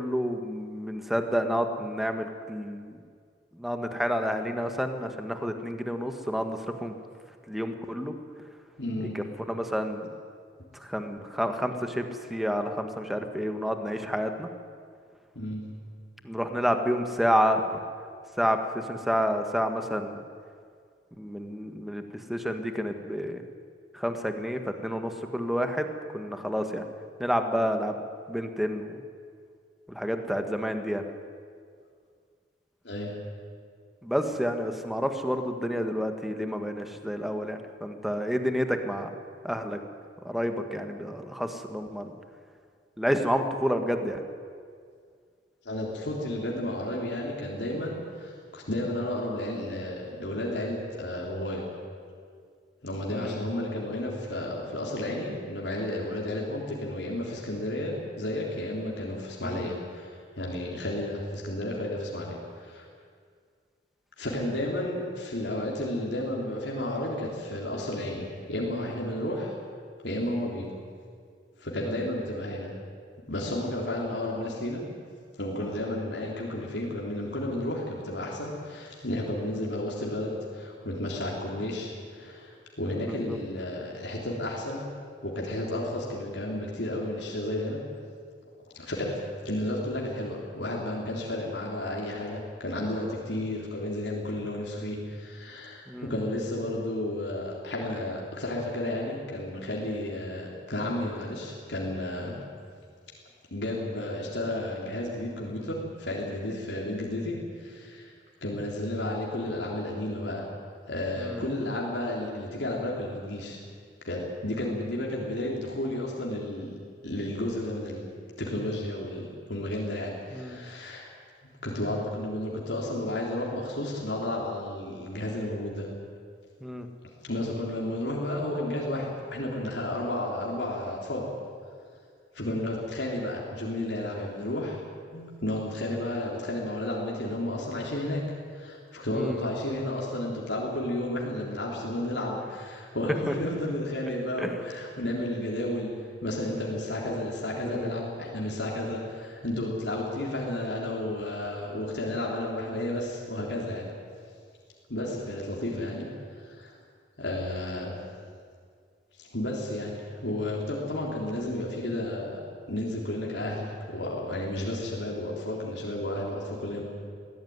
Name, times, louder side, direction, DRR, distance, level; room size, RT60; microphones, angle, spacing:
voice 1, 0.0-3.0 3.5-6.9 7.5-8.1 9.0-10.1 10.7-12.0 12.3-14.5 16.2-17.8 18.4-20.2 21.2-23.4 23.9-26.9 27.2-28.0 28.3-29.0 29.9-31.0 34.0-39.1 39.4-39.8 40.2-42.1 43.0-44.2 53.1-53.4 59.4-59.7 71.8-71.9 82.9-83.4 95.9-96.1 111.2-111.5 120.3-120.6 126.6-126.9 139.1-139.4 143.3-143.4 144.4-144.5 147.6-147.9, equal, ahead, 6 dB, 1.5 m, -29 dB
voice 2, 8.8-9.2 15.3-15.6 32.8-33.1 45.6-51.6 52.8-62.9 64.2-69.5 70.0-70.7 71.6-72.7 73.3-74.9 75.4-84.8 85.2-87.8 88.7-89.1 89.4-102.4 103.5-108.1 108.4-110.5 110.9-113.6 114.0-118.1 118.4-121.1 121.6-125.9 127.2-131.3 132.3-134.8 135.1-138.2 138.5-145.9 146.2-153.9 154.9-156.7 157.2-157.9 159.2-162.4 162.7-166.8, left 1 dB, 80° left, -2 dB, 3.6 m, -32 dB
21.5 x 16.5 x 9.6 m, 2.1 s
head